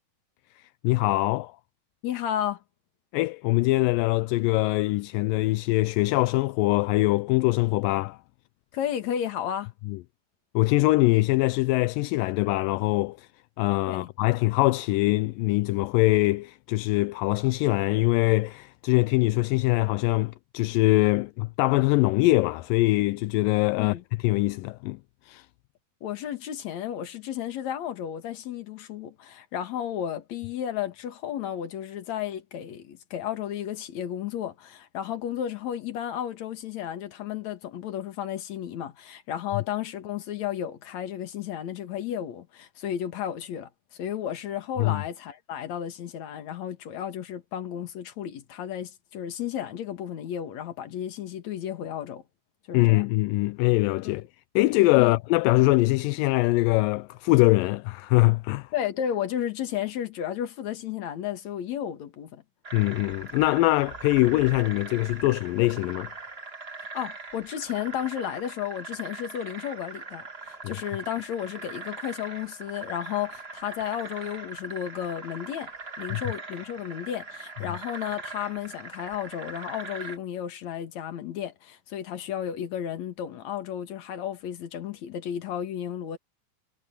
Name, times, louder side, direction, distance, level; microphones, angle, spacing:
voice 1, 0.6-1.5 3.1-8.2 9.9-10.0 10.6-13.3 13.6-25.0 25.3-25.5 44.8-45.0 52.7-54.2 54.6-58.7 62.7-66.1 70.6-70.7 76.1-76.2, left 20 dB, 80° left, 2.0 m, -23 dB
voice 2, 2.0-2.6 8.7-9.7 13.9-14.1 23.8-24.0 26.0-43.7 44.0-52.2 52.7-53.0 54.0-54.1 55.0-55.1 58.7-62.4 66.9-75.7 76.0-86.2, left 10 dB, 55° left, 2.7 m, -33 dB
sound 1, 62.6-80.2, right 3 dB, 40° right, 0.8 m, -41 dB
omnidirectional pair, 4.3 m